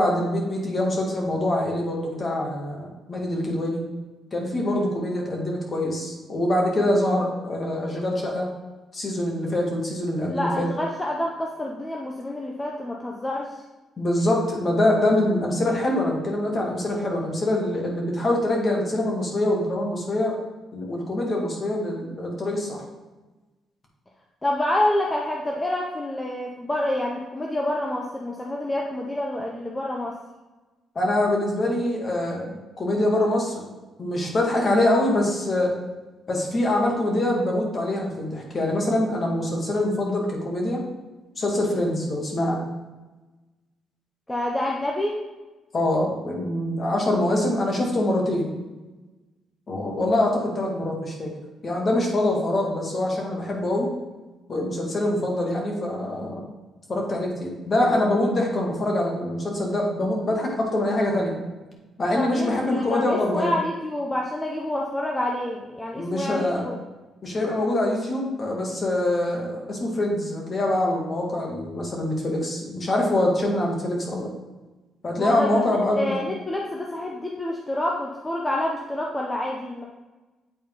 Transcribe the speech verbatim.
بعد البيت بيتي جه مسلسل موضوع عائلي برضه بتاع ماجد الكدواني، كان فيه برضه كوميديا اتقدمت كويس. وبعد كده ظهر آه، اشغال شقه السيزون اللي فات والسيزون اللي قبل لا اللي فات. اشغال شقه ده كسر الدنيا الموسمين اللي فاتوا، ما تهزرش. بالظبط، ما ده ده من الامثله الحلوه. انا بتكلم دلوقتي عن الامثله الحلوه، الامثله اللي اللي بتحاول ترجع السينما المصريه والدراما المصريه والكوميديا المصريه لل- للطريق الصح. طب عايز اقول لك على حاجه، طب ايه رايك في ال- في بره يعني الكوميديا بره مصر، المسلسلات اللي هي الكوميديا اللي بره مصر؟ انا بالنسبه لي آه، كوميديا بره مصر مش بضحك عليها قوي، بس آه، بس في اعمال كوميديه بموت عليها في الضحك. يعني مثلا انا مسلسلي المفضل ككوميديا مسلسل فريندز، لو تسمع عنه. ك- ده اجنبي؟ اه، من عشر مواسم انا شفته مرتين، والله اعتقد ثلاث مرات مش فاكر. يعني ده مش فضل وفراغ، بس هو عشان انا بحبه قوي ومسلسلي المفضل يعني، ف اتفرجت عليه كتير. ده انا بموت ضحك وانا بتفرج على المسلسل ده، بموت بضحك اكتر من اي حاجه تانيه، مع اني طب مش بحب ايه الكوميديا طب اسمه ايه الغربيه. على اليوتيوب عشان اجيبه واتفرج عليه؟ يعني اسمه ايه مش على اليوتيوب؟ مش هيبقى موجود على يوتيوب، بس آه، اسمه فريندز. هتلاقيها بقى على المواقع، مثلا نتفليكس، مش عارف هو اتشال من على نتفليكس ولا لا، فهتلاقيها على هو المواقع نت- بقى. نتفليكس ده صحيح دي باشتراك وتتفرج عليها باشتراك ولا عادي؟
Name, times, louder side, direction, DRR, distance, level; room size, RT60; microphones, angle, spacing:
voice 1, 0.0-3.8 4.3-8.5 8.9-10.7 14.0-20.4 20.7-22.8 31.0-33.6 34.0-35.7 36.3-40.8 41.4-42.6 45.7-48.6 49.7-51.3 51.6-53.9 54.5-56.4 56.9-61.3 62.0-63.5 66.0-66.7 67.2-74.3 75.0-76.2, left 1 dB, 40° left, 0 dB, 2.0 m, -24 dB
voice 2, 10.3-13.5 24.4-30.1 44.3-45.2 62.1-66.8 75.2-79.9, left 1 dB, 15° left, -1 dB, 0.8 m, -28 dB
8.6 x 4.2 x 3.8 m, 1.2 s
cardioid pair, 90°, 0 cm